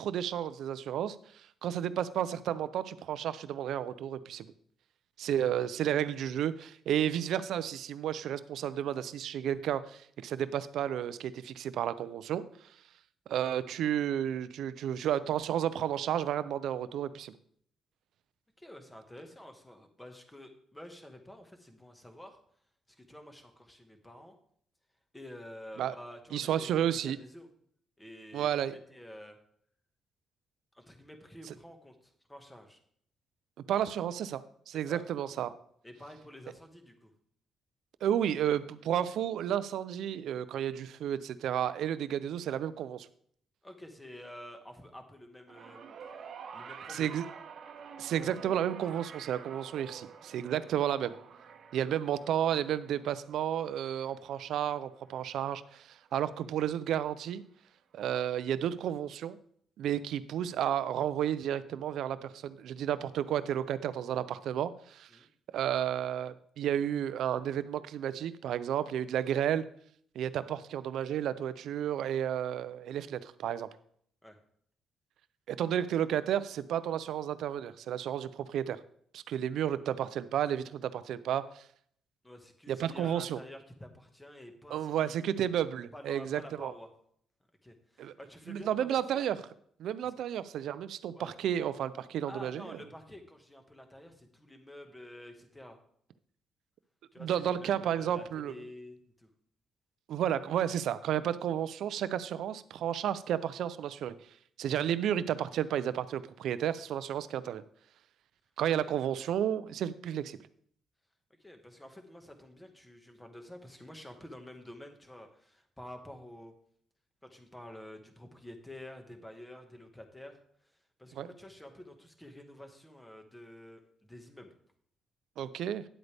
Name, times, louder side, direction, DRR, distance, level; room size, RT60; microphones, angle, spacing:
voice 1, 0.0-4.5 5.2-12.4 13.3-17.3 25.8-25.9 26.3-27.2 28.3-28.8 31.5-31.6 33.7-35.5 38.0-43.1 46.9-47.2 48.0-51.1 51.7-57.4 57.9-59.4 59.8-65.1 65.5-69.6 70.1-73.7 75.5-78.8 79.1-81.6 82.7-83.4 84.7-86.7 88.0-88.1 88.5-89.4 89.8-92.8 97.2-98.5 100.1-104.1 104.6-107.6 108.6-110.4 121.1-121.3 125.4-125.8, right 10 dB, 75° right, 15 dB, 0.5 m, -32 dB
voice 2, 18.6-22.4 23.0-24.3 25.1-27.5 28.0-29.4 30.7-32.8 34.7-35.0 35.8-37.1 43.6-45.8 46.5-47.1 52.0-52.1 65.1-65.3 74.2-74.4 82.2-85.3 85.9-86.9 87.6-89.3 90.0-90.1 91.1-91.3 92.3-95.8 97.1-99.3 108.8-108.9 111.4-116.5 117.2-120.4 120.6-124.5, left 1 dB, 10° left, 5 dB, 1.6 m, -49 dB
sound 1, 45.5-55.9 57.0-57.1, right 6 dB, 60° right, 1.0 m, -49 dB
10.0 x 8.1 x 3.4 m, 0.64 s
cardioid pair, 90°, 0 cm